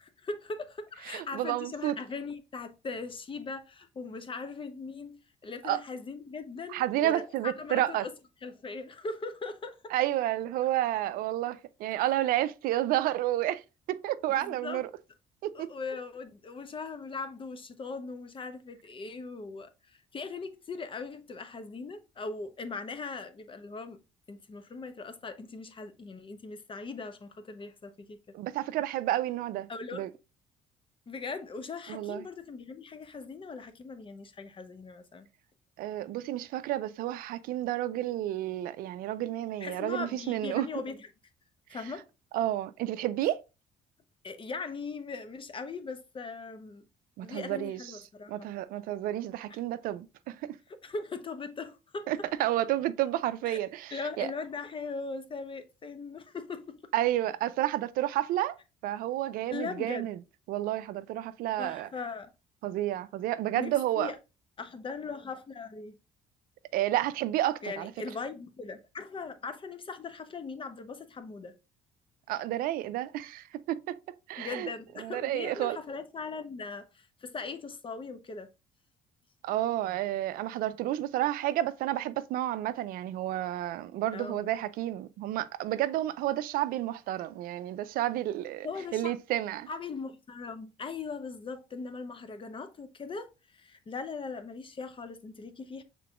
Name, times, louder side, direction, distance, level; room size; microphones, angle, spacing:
voice 1, 0.0-8.1 8.4-9.9 11.9-12.0 14.3-14.8 15.5-24.0 24.3-28.2 29.7-30.1 31.1-35.3 39.6-41.1 41.7-42.1 44.2-46.8 47.2-48.5 50.7-52.1 53.5-53.6 53.9-56.8 59.5-60.1 61.6-62.3 63.5-64.2 64.6-65.9 67.6-71.6 74.4-78.5 84.1-84.6 88.6-89.1 89.7-95.8, left 4 dB, 35° left, 0.9 m, -40 dB
voice 2, 1.1-1.9 5.6-5.8 6.7-8.1 9.9-13.6 13.9-14.9 15.4-15.7 28.3-30.1 31.9-32.2 35.8-40.7 42.3-43.4 47.2-47.8 48.3-50.6 52.1-54.3 56.9-58.6 58.8-60.2 60.5-61.9 62.6-64.1 66.7-67.9 72.3-74.0 74.3-74.7 75.0-75.8 79.4-88.7 88.9-89.7, right 14 dB, 75° right, 0.4 m, -30 dB
5.8 x 3.8 x 2.4 m
supercardioid pair, 70°, 15 cm